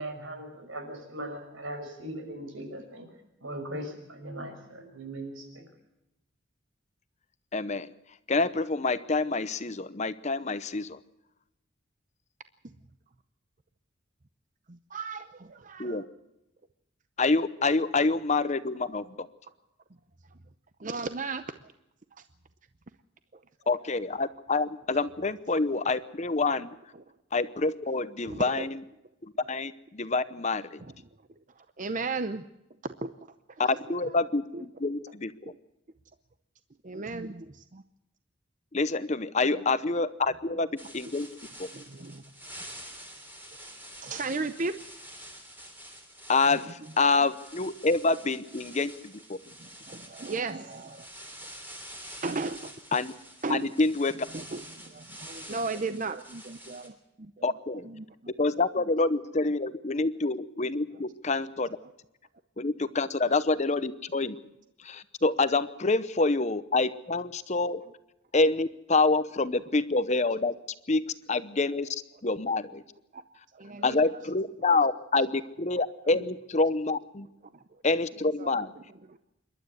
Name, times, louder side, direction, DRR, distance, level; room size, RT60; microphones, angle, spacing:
voice 1, 0.0-3.1 3.4-5.7, right 1 dB, 80° right, 5 dB, 5.9 m, -39 dB
voice 2, 7.5-7.9 8.3-11.0 15.8-16.0 17.2-19.3 23.7-26.7 27.3-28.7 29.5-30.8 33.6-35.3 38.7-40.7 40.9-41.3 41.6-41.7 46.3-46.7 47.0-49.1 52.9-53.1 53.5-54.1 57.4-57.8 58.4-61.7 62.6-64.4 64.8-67.8 68.3-70.5 70.9-71.9 72.2-72.8 73.8-77.3 77.8-78.7, left 3 dB, 35° left, 14 dB, 0.8 m, -27 dB
voice 3, 14.7-16.1 19.4-19.5 20.3-20.4 20.8-21.7 22.1-22.3 23.3-23.4 25.2-25.3 26.9-27.0 28.3-28.7 30.8-30.9 31.5-32.4 32.8-33.1 33.5-34.2 34.5-34.6 35.5-35.6 36.8-37.8 39.4-39.6 40.5-40.6 41.7-42.2 42.5-42.6 43.6-43.7 44.0-44.8 46.5-46.7 49.5-51.1 52.2-52.7 53.4-53.7 54.3-57.4 57.7-58.3 60.9-61.0 61.8-61.9 63.1-63.2 73.1-73.2 73.5-74.3 74.7-74.8 75.3-75.4 76.0-76.3 77.5-77.6 78.1-79.2, right 3 dB, 40° right, 10 dB, 0.7 m, -37 dB
sound 1, 40.8-56.9, equal, 10° right, 3.3 m, -47 dB
27.0 x 12.0 x 8.2 m, 0.91 s
head